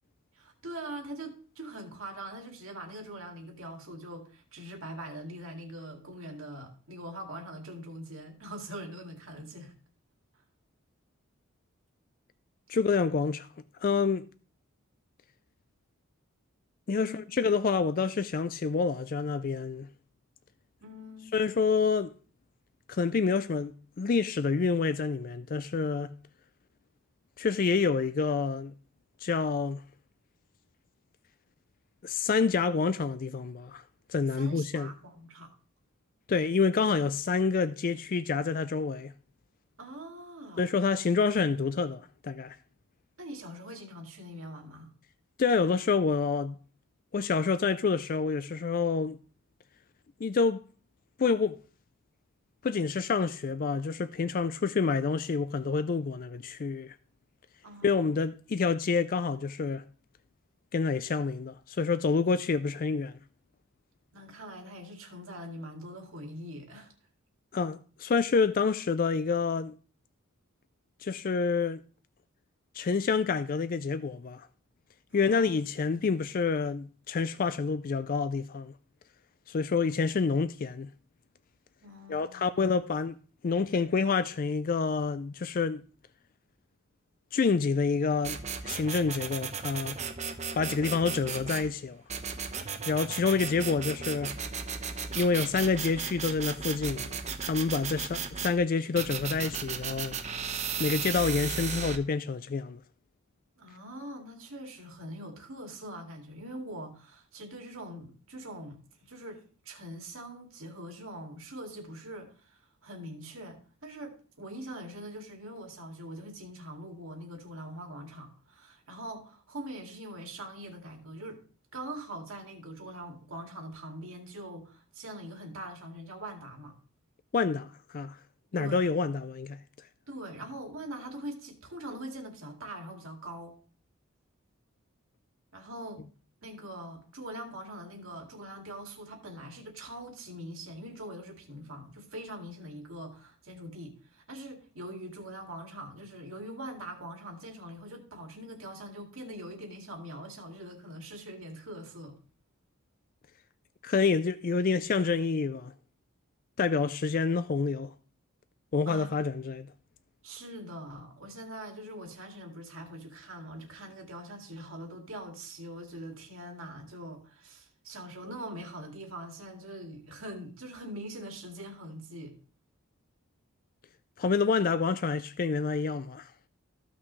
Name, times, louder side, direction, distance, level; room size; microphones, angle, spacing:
voice 1, 0.4-9.7 17.0-17.2 20.8-21.3 34.4-35.5 39.8-40.7 43.2-44.9 57.6-58.2 64.1-66.9 75.1-75.5 81.8-82.8 103.6-121.4 121.7-126.8 128.5-128.9 130.1-133.6 135.5-136.0 136.4-152.2 158.9-159.2 160.2-172.3, right 1 dB, 70° right, 2.2 m, -43 dB
voice 2, 12.7-13.5 13.8-14.2 16.9-19.9 21.3-22.1 22.9-26.1 27.4-28.7 29.2-29.8 32.0-33.8 34.1-34.9 36.3-39.1 40.6-42.6 45.4-46.6 47.1-49.2 50.2-50.6 51.2-51.6 52.6-56.9 57.8-59.8 60.7-63.2 67.5-69.8 71.0-71.8 72.7-74.5 75.1-78.7 79.5-80.9 82.1-83.1 83.4-85.8 87.3-88.4 88.6-90.0 90.6-92.0 92.8-94.3 95.1-100.2 100.8-102.8 127.3-128.2 128.5-129.6 153.8-155.7 156.6-157.9 158.7-159.7 174.2-176.3, left 5 dB, 40° left, 0.4 m, -28 dB
sound 1, 88.2-91.7 92.1-98.5 99.0-102.0, right 6 dB, 35° right, 0.9 m, -35 dB
14.5 x 6.1 x 3.2 m
head